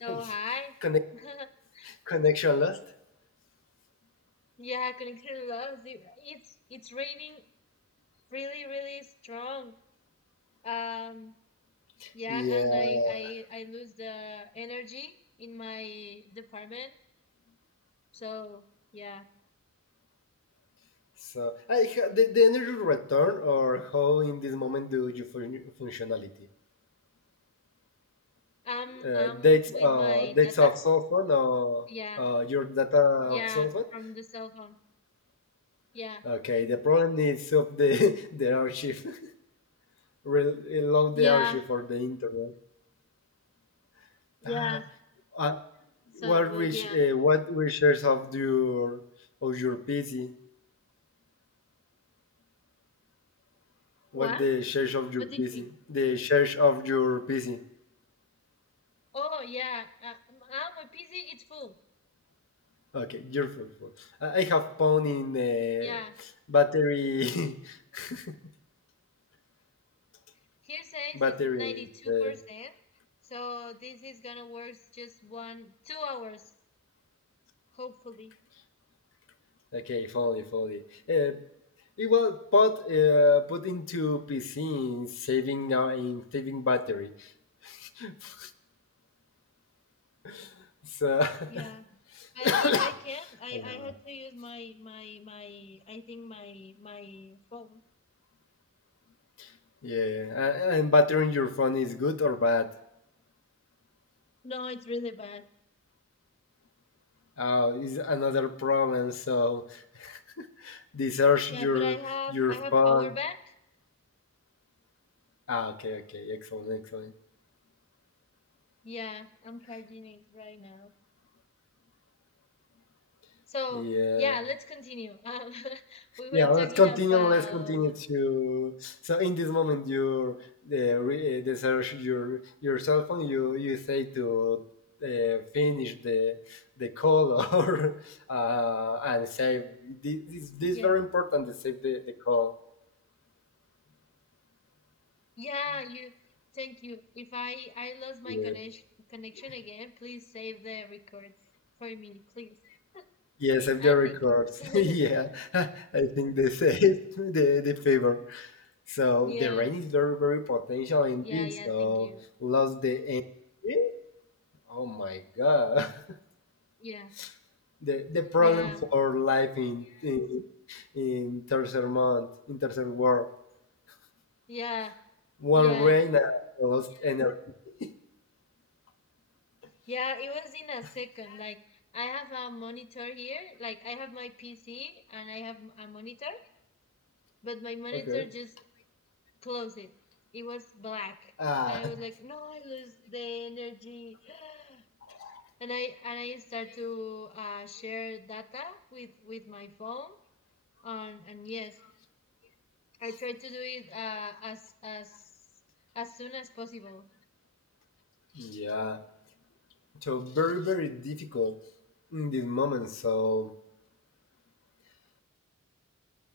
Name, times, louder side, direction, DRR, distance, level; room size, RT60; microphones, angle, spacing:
voice 1, 0.0-0.7 1.1-1.5 1.7-1.9 4.6-6.4 6.7-7.4 8.3-9.7 10.6-11.3 12.1-16.9 18.1-18.6 18.9-19.3 28.6-30.7 31.9-32.2 33.3-34.8 35.9-36.3 41.2-41.6 44.4-44.9 46.2-47.0 54.1-54.5 55.2-55.7 59.1-61.7 65.8-66.2 70.7-72.7 73.3-76.4 77.7-78.3 91.5-91.9 92.3-97.8 104.4-105.5 111.5-113.6 118.8-120.9 123.5-123.9 124.2-127.9 140.7-141.0 145.4-146.1 146.5-148.8 149.1-151.3 151.8-152.6 152.9-153.0 153.8-154.1 154.6-155.0 159.2-159.7 161.2-162.2 166.8-167.1 168.4-168.8 174.5-174.9 175.6-176.0 179.9-181.6 181.9-186.4 187.4-188.5 189.4-189.9 190.3-191.3 191.6-194.8 195.6-200.2 200.8-201.7 203.0-205.1 206.0-207.0, left 4 dB, 30° left, 12 dB, 0.4 m, -38 dB
voice 2, 2.1-2.8 12.0-13.3 21.3-26.3 29.0-31.9 32.2-33.8 36.2-39.2 40.2-42.5 44.4-44.8 45.3-45.6 46.1-49.0 49.4-50.3 54.1-57.6 62.9-63.9 64.2-66.0 66.5-68.3 71.1-72.3 79.7-80.8 81.1-81.4 82.0-87.1 87.6-88.5 90.2-90.5 91.0-91.7 92.2-92.9 93.5-93.9 99.8-102.7 107.4-111.9 112.3-113.1 115.5-117.1 123.7-124.4 126.3-130.4 130.7-134.6 135.0-142.5 148.3-148.5 153.4-158.5 158.9-162.1 162.4-163.2 163.6-163.9 164.7-166.0 167.2-167.3 167.8-170.4 170.7-173.3 175.4-177.3 177.8-177.9 187.9-188.2 191.4-191.9 195.1-195.4 208.3-209.0 210.0-211.6 212.1-213.5, left 4 dB, 85° left, 10 dB, 0.7 m, -27 dB
18.5 x 9.6 x 2.4 m, 0.84 s
head